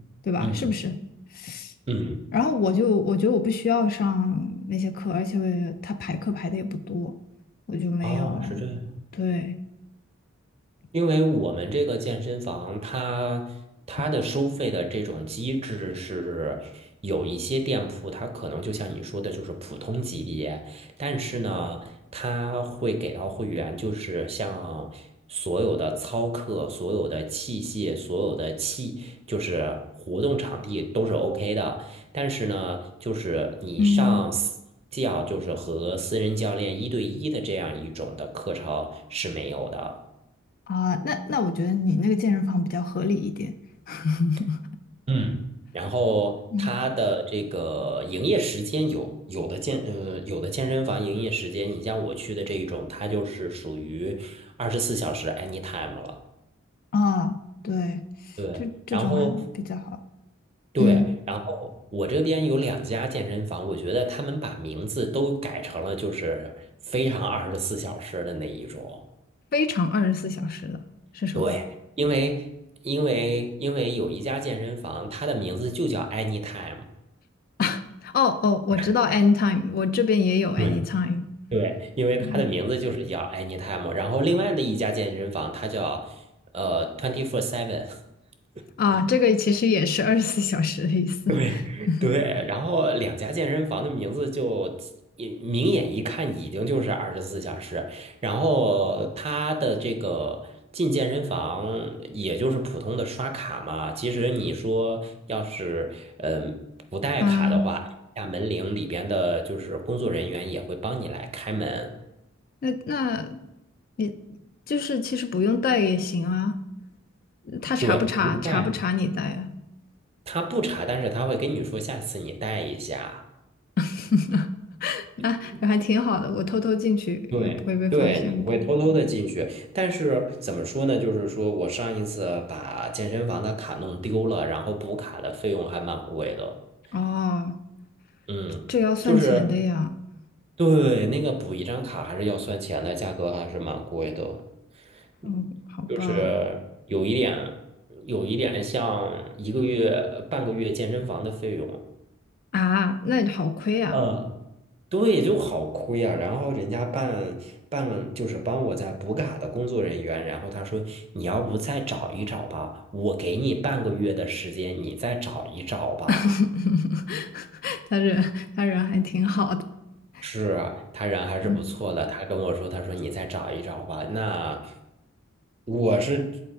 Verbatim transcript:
对吧？是不是？嗯然后我就我觉得我不需要上那些课，而且他排课排的也不多，我就没有。哦，是这样。对。因为我们这个健身房它它的收费的这种机制是有一些店铺，它可能就像你说的，就是普通级别，但是呢，它会给到会员，就是像所有的操课、所有的器械、所有的器，就是活动场地都是 OK 的。但是呢，就是你上嗯。私教，就是和私人教练一对一的这样一种的课程是没有的。啊，那那我觉得你那个健身房比较合理一点。嗯，然后它嗯。的这个营业时间有有的健呃有的健身房营业时间，你像我去的这一种，它就是属于二十四小时 anytime 了。啊，对，这对，这种还然后比较好。对，嗯。然后我这边有两家健身房，我觉得他们把名字都改成了就是非常二十四小时的那一种。非常二十四小时的是什么？对，因为因为因为有一家健身房，它的名字就叫 anytime。哦哦，我知道 anytime，我这边也有 嗯。anytime。对，因为它的名字就是叫 Anytime，然后另外的一家健身房它叫呃 Twenty Four Seven。啊，这个其实也是二十四小时的意思。对对，然后两家健身房的名字就一明眼一看已经就是二十四小时，然后它的这个进健身房也就是普通的刷卡嘛，其实你说要是嗯不带卡的嗯，话，大门铃里边的就是工作人员也会帮你来开门。那那你就是其实不用带也行啊，他查不对，不查查不用带，查你带啊？他不查，但是他会跟你说下次你带一下。那还挺好的，我偷偷进去也不对会被发对，你现。会偷偷的进去，但是怎么说呢？就是说我上一次把健身房的卡弄丢了，然后补卡的费用还蛮贵的。哦，嗯，这要算钱的就是呀。对那个补一张卡还是要算钱的，价格还是蛮贵的。嗯，好就吧。是有一点有一点像一个月半个月健身房的费用。啊，那好亏啊。嗯，对，就好亏呀、然后人家办办了，就是帮我在补卡的工作人员，然后他说你要不再找一找吧，我给你半个月的时间，你再找一找吧。他人他人还挺好的。是啊，他人还是不嗯。错的，他跟我说，他说你再找一找吧。那我是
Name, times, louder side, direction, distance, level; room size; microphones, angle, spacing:
voice 1, 0.2-1.0 1.4-1.7 2.3-7.2 7.7-8.6 9.1-9.6 33.8-34.2 40.7-43.5 43.9-44.6 46.5-46.8 56.9-57.4 57.6-58.0 58.6-59.4 59.7-60.0 60.8-61.1 69.5-70.8 71.1-71.5 77.6-81.2 82.2-82.5 88.8-91.4 91.9-92.1 107.2-107.6 112.6-113.4 114.0-114.1 114.7-116.6 117.5-119.5 123.8-124.5 124.8-128.6 136.9-137.6 138.7-139.9 145.2-146.3 152.5-154.0 166.1-169.7 170.1-170.3 171.4-171.7, left 5 dB, 45° left, 0.3 m, -24 dB
voice 2, 1.9-2.3 8.0-9.0 10.9-13.6 13.9-34.5 34.9-40.0 45.1-45.4 45.7-56.2 58.4-58.7 58.9-59.4 60.7-69.1 71.3-71.7 72.0-72.5 72.8-76.9 78.8-78.9 80.6-80.7 81.5-86.2 86.5-88.0 88.6-88.7 91.3-94.9 95.2-106.6 106.9-107.8 108.2-111.9 117.8-118.8 120.3-123.2 125.2-125.3 127.3-127.6 127.9-136.6 136.9-137.0 138.3-138.7 139.0-139.5 140.6-144.4 144.8-145.5 145.9-147.6 147.9-151.8 153.9-154.3 154.9-166.4 170.2-174.7 175.7-176.4, right 2 dB, 30° right, 0.5 m, -28 dB
7.6 x 4.2 x 3.4 m
head